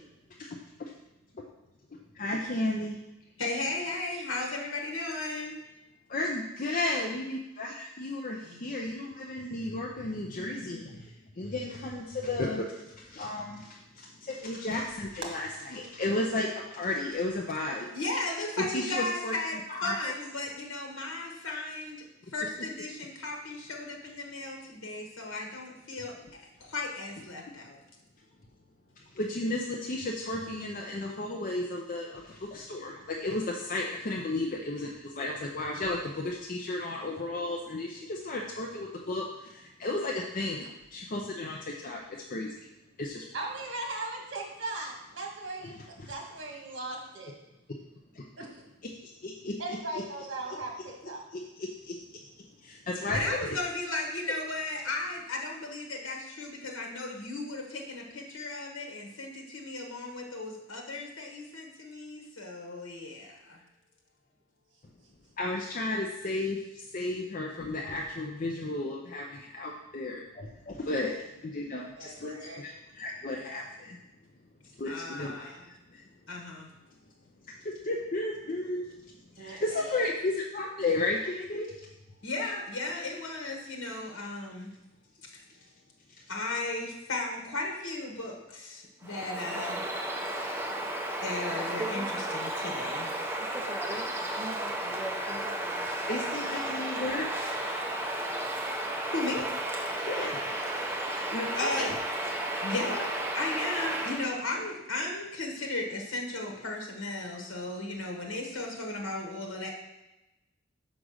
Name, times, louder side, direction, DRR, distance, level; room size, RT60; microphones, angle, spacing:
voice 1, 0.4-0.9 1.3-1.4 1.9-3.0 6.1-17.9 18.7-20.1 29.1-42.5 43.0-43.5 46.0-46.1 48.1-48.2 49.2-50.0 50.5-50.6 51.3-51.9 52.6-53.6 65.4-71.2 71.4-74.0 74.6-76.0 77.6-81.7 96.1-97.3 99.9-100.7 101.3-101.9, left 2 dB, 40° left, -1 dB, 0.6 m, -34 dB
voice 2, 3.4-5.6 17.9-22.0 22.3-27.8 53.1-63.6 74.9-75.6 76.3-76.7 82.2-84.7 86.3-89.8 91.2-93.1 94.5-94.8 99.1-99.5 101.6-101.9 102.6-109.7, left 2 dB, 85° left, 1 dB, 1.3 m, -35 dB
voice 3, 43.3-47.3 48.4-48.6 49.6-51.2 71.9-72.6 79.4-80.0 94.7-94.9, right 2 dB, 60° right, 0 dB, 1.5 m, -39 dB
Bird vocalization bird call bird song, 89.0-104.3, right 1 dB, 10° right, 0.6 m, -33 dB
5.3 x 4.9 x 6.3 m, 0.97 s
head